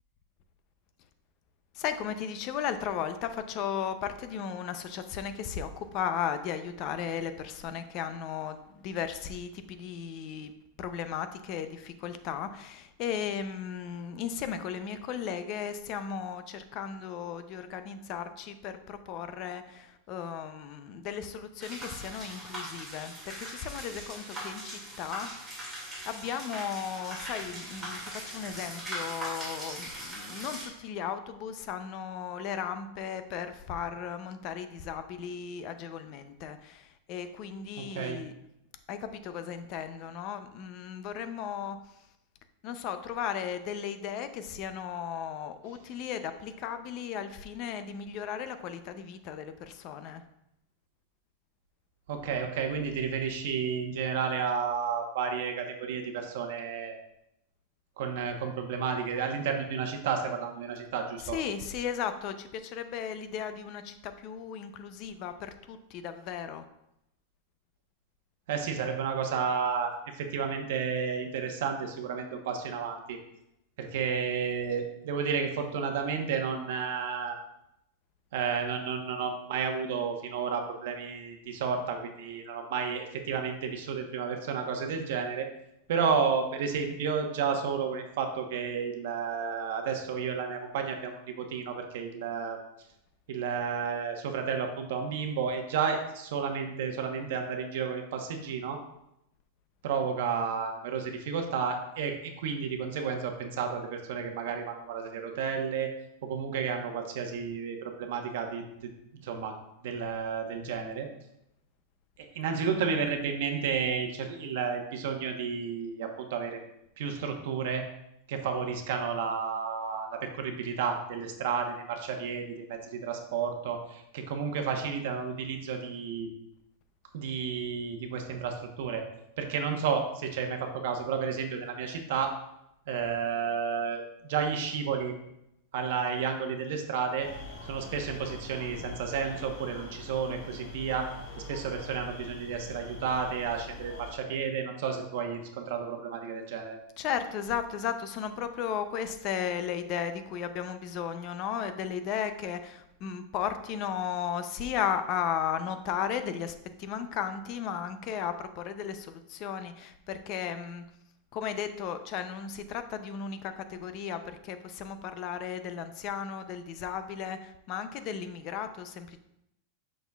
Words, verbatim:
Sai, come ti dicevo l'altra volta, faccio parte di un'associazione che si occupa di aiutare le persone che hanno diversi tipi di problematiche e difficoltà e mm, insieme con le mie colleghe stiamo cercando di organizzarci per proporre ehm, delle soluzioni che siano inclusive, perché ci siamo rese conto che in città abbiamo, sai, mm, ti faccio un esempio, non tutti gli autobus hanno le rampe per far montare i disabili agevolmente e Ok. quindi hai capito cosa intendo, no? Mm, vorremmo, non so, trovare delle idee che siano utili ed applicabili al fine di migliorare la qualità di vita delle persone. Ok, ok, quindi ti riferisci in generale a varie categorie di persone con, con problematiche all'interno di una città, stai parlando di una città, giusto? Sì, sì, esatto, ci piacerebbe l'idea di una città più inclusiva per tutti, davvero. Eh sì, sarebbe una cosa effettivamente interessante e sicuramente un passo in avanti, perché devo dire che fortunatamente non, eh, non- non- non ho mai avuto finora problemi di sorta, quindi non ho mai effettivamente vissuto in prima persona cose del genere, però per esempio già solo con il fatto che il, adesso io e la mia compagna abbiamo un nipotino perché il, il, eh, suo fratello appunto ha un bimbo e già solamente, solamente andare in giro con il passeggino provoca numerose difficoltà e, e quindi di conseguenza ho pensato alle persone che magari vanno con la sedia a rotelle o comunque che hanno qualsiasi problematica di, di- insomma, del, del genere. E innanzitutto mi verrebbe in mente il, cer- il- il bisogno di appunto avere più strutture che favoriscano la, la percorribilità delle strade, dei marciapiedi, dei mezzi di trasporto, che comunque facilitano l'utilizzo di, di- di queste infrastrutture. Perché non so se ci hai mai fatto caso, però per esempio nella mia città eh, già gli scivoli alla- agli angoli delle strade sono spesso in posizioni senza senso oppure non ci sono e così via e spesso persone hanno bisogno di essere aiutate a scendere il marciapiede. Non so se tu hai riscontrato problematiche del genere. Certo, esatto, esatto, sono proprio queste le idee di cui abbiamo bisogno, no? E delle idee che mh, portino sia a notare degli aspetti mancanti, ma anche a proporre delle soluzioni, perché mh, come hai detto, cioè, non si tratta di un'unica categoria, perché possiamo parlare dell'anziano, del disabile, ma anche dell'immigrato,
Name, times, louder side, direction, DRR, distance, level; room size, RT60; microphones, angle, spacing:
voice 1, 1.7-10.5 10.8-25.7 26.1-38.3 38.9-41.8 42.6-50.2 61.2-66.6 147.0-160.8 161.3-169.2, left 8 dB, 35° left, 10 dB, 0.5 m, -35 dB
sound 1, 21.6-30.7, right 1 dB, 5° right, 2.1 m, -40 dB
voice 2, 37.8-38.2 52.1-56.9 58.0-61.4 68.5-73.2 73.8-77.4 78.3-85.5 85.9-92.6 93.3-98.8 99.8-105.9 106.2-108.9 109.2-109.6 109.8-111.1 112.3-116.6 117.0-117.8 118.3-126.3 127.1-129.0 129.4-132.3 132.9-135.1 135.7-137.3 137.7-141.1 141.5-146.8, right 6 dB, 60° right, 4 dB, 1.0 m, -32 dB
sound 2, 137.2-144.1, left 3 dB, 50° left, 2.2 m, -44 dB
7.8 x 6.2 x 2.3 m, 0.83 s
supercardioid pair, 170°, 0 cm